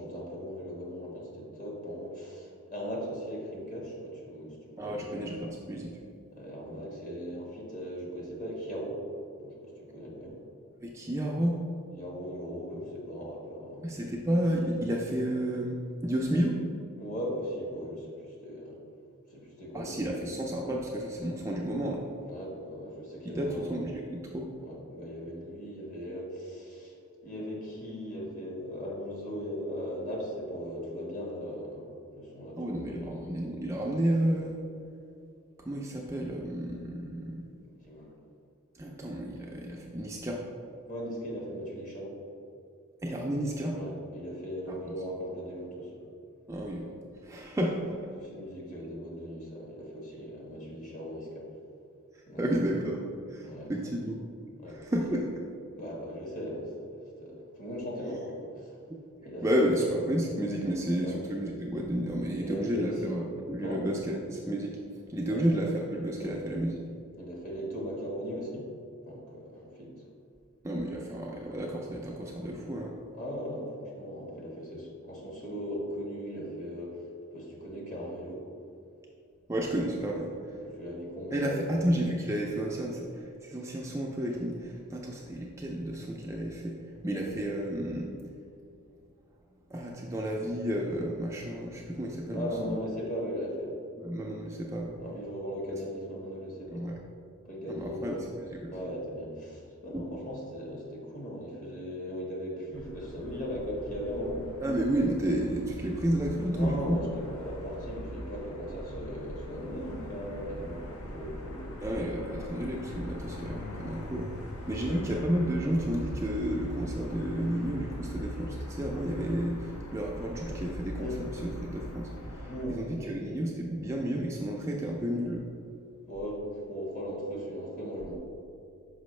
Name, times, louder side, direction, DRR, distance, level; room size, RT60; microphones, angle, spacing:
voice 1, 0.0-5.2 6.3-9.0 9.4-10.4 11.9-13.9 17.0-18.8 19.3-20.3 22.2-23.8 24.5-26.9 27.2-33.4 37.8-38.1 40.9-42.2 43.3-43.4 43.7-46.0 47.7-47.9 48.1-51.5 52.3-52.8 53.4-54.0 54.6-55.2 55.7-58.8 59.2-59.7 60.7-61.2 62.1-63.1 63.6-63.9 65.2-65.5 66.2-66.4 67.2-68.7 69.0-70.0 73.1-78.4 80.6-81.9 92.3-93.8 95.0-96.8 97.4-98.3 98.7-104.5 106.5-112.2 114.7-115.1 121.0-121.3 122.4-123.1 126.0-128.2, equal, 35° left, -3 dB, 1.4 m, -38 dB
voice 2, 4.8-5.9 10.8-11.6 13.8-16.6 19.7-22.0 23.3-24.5 32.6-34.6 35.6-37.4 38.7-40.4 43.0-43.8 46.5-46.9 47.2-47.9 52.4-53.0 53.3-54.2 54.7-55.3 59.4-64.8 65.1-66.7 70.6-73.0 79.5-80.3 81.3-88.1 89.7-92.8 94.0-94.9 96.7-96.9 97.7-98.2 98.5-98.8 99.9-100.1 104.6-107.0 111.8-125.4, right 1 dB, 15° right, -2 dB, 0.4 m, -31 dB
sound 1, 102.7-122.7, equal, 70° left, 0.8 m, -41 dB
6.1 x 4.8 x 3.2 m, 2.5 s
head